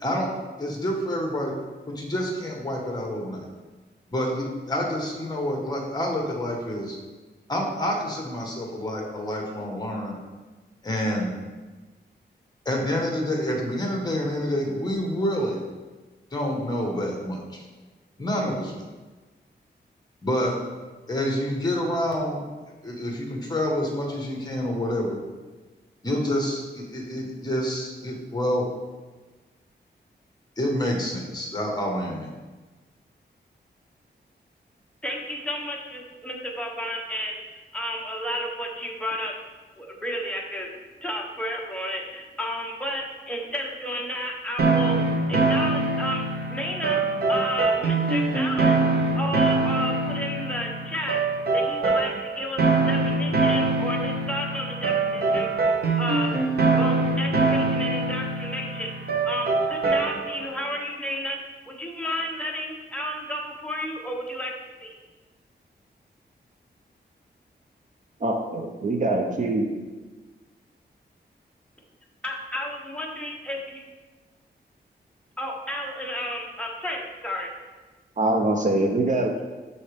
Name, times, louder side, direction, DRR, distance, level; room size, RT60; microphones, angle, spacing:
voice 1, 0.6-1.5 1.9-3.4 4.1-7.0 7.5-10.2 10.8-11.3 12.6-15.6 16.3-17.6 18.2-18.7 20.2-20.6 21.1-22.4 22.8-25.2 26.0-28.7 30.6-32.3, equal, 20° left, 0 dB, 1.2 m, -27 dB
voice 2, 35.0-37.3 37.7-39.3 39.8-40.7 41.0-45.0 45.3-46.2 46.5-47.0 47.3-48.9 49.1-51.2 51.5-55.5 56.0-56.3 56.8-58.9 59.2-61.4 61.7-64.5 64.8-64.9 72.2-73.6 75.4-77.5, equal, 5° left, -1 dB, 0.9 m, -32 dB
sound 1, 44.6-60.5, right 3 dB, 60° right, 1.0 m, -24 dB
voice 3, 68.2-69.6 78.2-79.4, right 2 dB, 45° right, 3 dB, 0.7 m, -24 dB
11.0 x 4.2 x 3.4 m, 1.3 s
wide cardioid pair, 165°, 18 cm